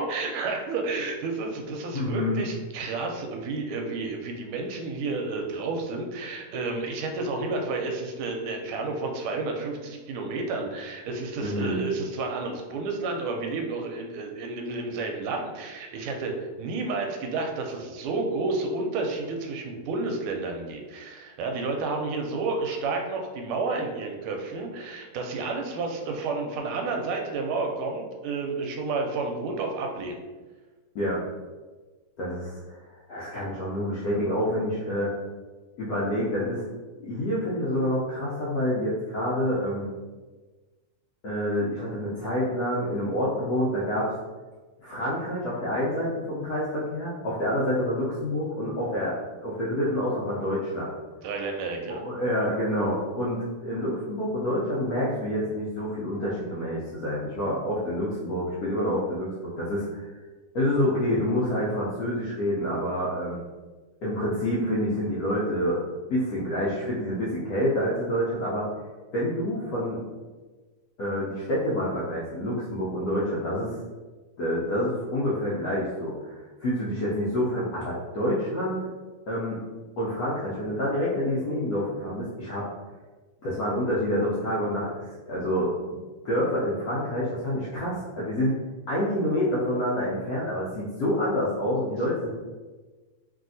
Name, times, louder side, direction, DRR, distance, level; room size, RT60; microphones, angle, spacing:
voice 1, 0.0-30.2 51.2-52.0, right 3 dB, 85° right, 2 dB, 1.5 m, -31 dB
voice 2, 1.9-2.4 11.4-11.8 30.9-31.2 32.2-32.8 33.1-35.1 35.8-36.6 37.0-39.9 41.2-44.1 44.8-49.1 49.4-50.9 51.9-60.1 60.5-63.4 64.0-65.8 66.1-68.7 69.1-70.0 71.0-73.7 74.4-78.8 79.3-79.6 80.0-82.7 83.4-85.7 86.2-88.6 88.9-92.3, equal, 85° left, -8 dB, 0.8 m, -27 dB
3.2 x 2.7 x 2.6 m, 1.3 s
omnidirectional pair, 2.3 m